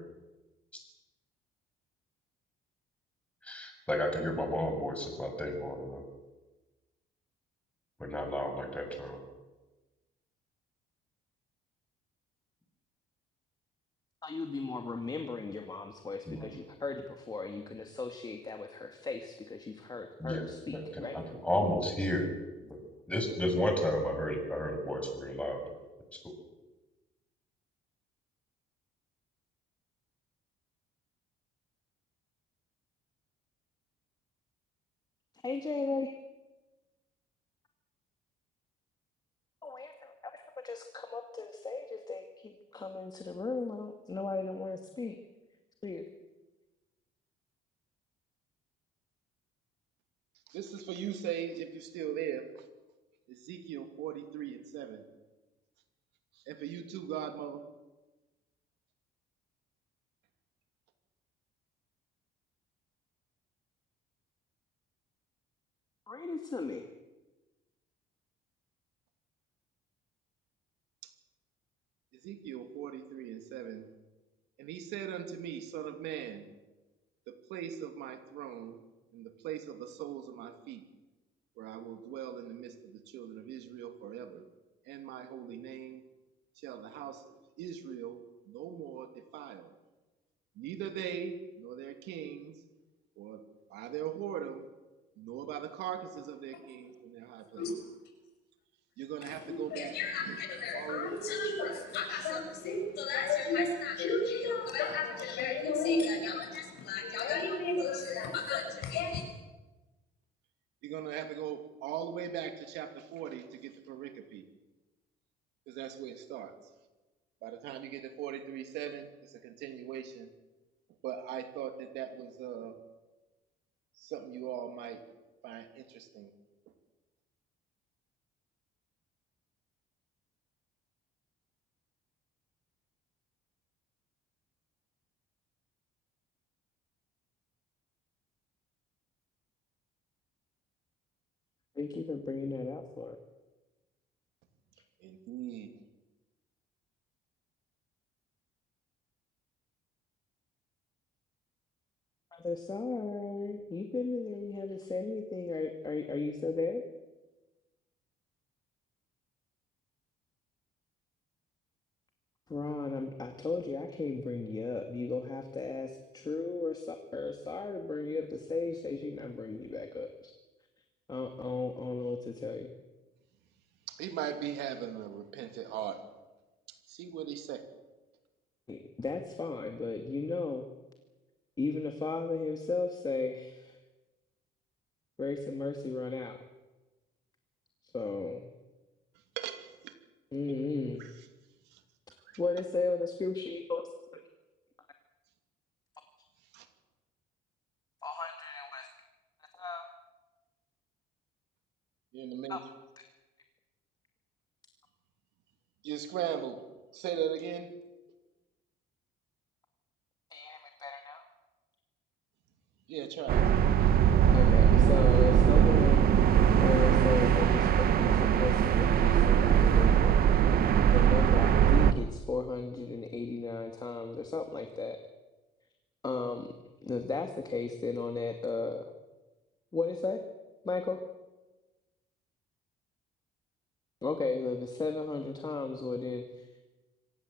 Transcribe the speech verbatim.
Like I can hear my mom voice if I think long enough, but not loud like that tone. So you would be more remembering your mom's voice because you've heard it before and you can associate that with her face because you've heard Yeah, her I speak, can, I right? can almost hear it. But this this one time I heard it. I heard a voice real loud though at school. Hey, Jada. Oh, weird. Other people just come up to the stage if they keep coming to the room. I don't. Nobody don't want to speak. It's weird. This is for you, Sage, if you're still there. Ezekiel forty-three and seven. And for you too, Godmother. Read it to me. Ezekiel forty-three and seven. And he said unto me, Son of man, the place of my throne and the place of the soles of my feet, where I will dwell in the midst of the children of Israel forever, and my holy name shall the house of Israel no more defile, neither they nor their kings, or by their whoredom, nor by the carcasses of their kings in their high places. You're going to have to go back. You're going to have to go all the way back to chapter forty to get the pericope, because that's where it starts. By the time you get to forty-three seven, it's a continuation. But I thought that that was uh, something you all might find interesting. Thank you for bringing that out for us. Indeed. Brother Sar, you've been in there. You haven't said anything. Are, are, are you still there? Ron, I'm, I told you I can't bring you up. You gonna have to ask True or Sar, or Sar to bring you up the stage. Say she's not bringing you back up. I don't, I, don't, I don't know what to tell you. He might be having a repentant heart. See what he say. That's fine, but you know, even the Father himself say, grace and mercy run out. So, mm-hmm. What it say on the scripture? four hundred You're in the matrix. Oh. You're scrambled. Say that again. Can you hear me better now? Yeah, try. Okay, so it's somewhere where it says that the number, I think it's four hundred eighty-nine times or something like that. Um, if that's the case, then on that, uh, what did it say, Michael? Okay, so the seven hundred times, well then,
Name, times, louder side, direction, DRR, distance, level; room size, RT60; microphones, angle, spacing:
voice 1, 3.4-6.0 8.0-9.2 16.3-16.5 20.2-22.3 22.7-22.8 23.1-25.6, left 1 dB, 5° left, 4 dB, 7.1 m, -33 dB
voice 2, 14.2-21.2 35.4-36.1 39.6-45.2 45.8-46.0 66.1-66.9 141.8-143.2 152.3-156.8 162.5-170.3 171.1-172.7 178.7-180.7 181.6-183.8 185.2-186.4 187.8-188.5 190.3-191.1 192.4-193.9 198.0-198.9 199.4-199.9 202.5-202.6 210.3-211.3 214.3-216.3 216.6-220.2 220.9-225.0 226.0-226.5 226.8-228.8 229.7-230.2 230.6-231.0 234.0-236.5, left 3 dB, 25° left, 6 dB, 2.2 m, -35 dB
voice 3, 50.5-52.6 53.3-55.0 56.3-57.7 71.0-71.1 72.2-73.8 74.6-76.5 77.3-78.8 79.1-80.8 81.6-84.4 84.8-86.0 86.6-88.2 88.5-89.7 90.6-92.6 93.2-93.4 93.7-94.7 95.2-97.7 99.0-99.9 100.3-100.4 100.7-101.1 110.8-114.4 115.7-116.5 117.4-120.3 121.0-122.8 124.0-125.0 125.4-126.3 145.0-145.7 173.9-176.0 176.7-177.6 189.4-189.9 191.0-191.1 191.7-191.8 192.3-192.4 196.5-196.7 202.1-202.6 205.8-206.6 206.9-207.7 212.9-213.5, right 10 dB, 90° right, 8 dB, 2.8 m, -40 dB
voice 4, 99.2-109.3, left 4 dB, 75° left, 5 dB, 6.6 m, -33 dB
sound 1, 213.3-221.9, right 9 dB, 60° right, 1.5 m, -22 dB
26.0 x 17.5 x 8.1 m, 1.1 s
cardioid pair, 110°, 17 cm